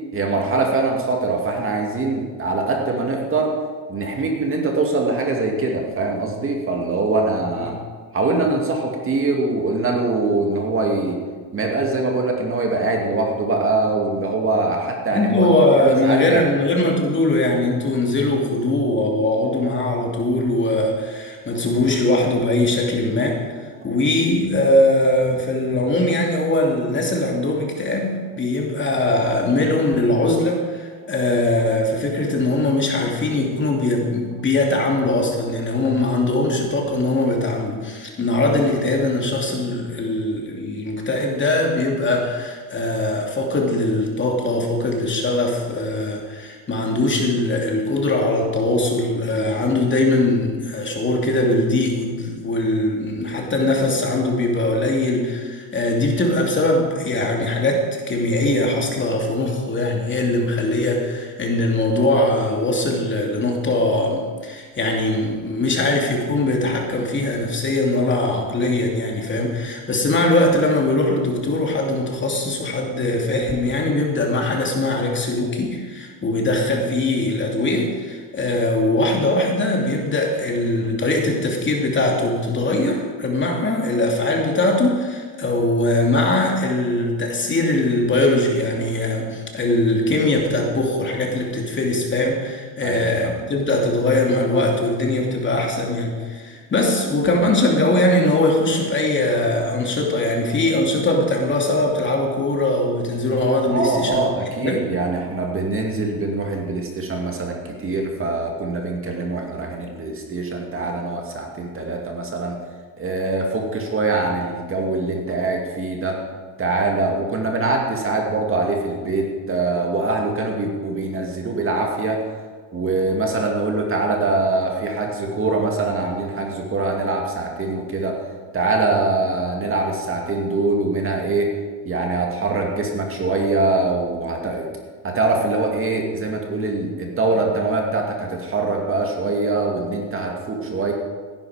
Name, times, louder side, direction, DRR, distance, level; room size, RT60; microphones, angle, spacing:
voice 1, 0.1-3.5 3.9-7.7 8.1-11.2 11.5-15.5 15.8-16.4 92.8-93.3 103.7-112.6 113.0-116.2 116.6-122.2 122.7-128.2 128.5-131.5 131.8-134.7 135.0-140.9, right 3 dB, 30° right, 1 dB, 2.3 m, -23 dB
voice 2, 15.1-23.5 23.8-104.3 104.6-104.8, left 2 dB, 25° left, 0 dB, 2.7 m, -21 dB
16.0 x 11.0 x 5.0 m, 1.5 s
cardioid pair, 120°, 43 cm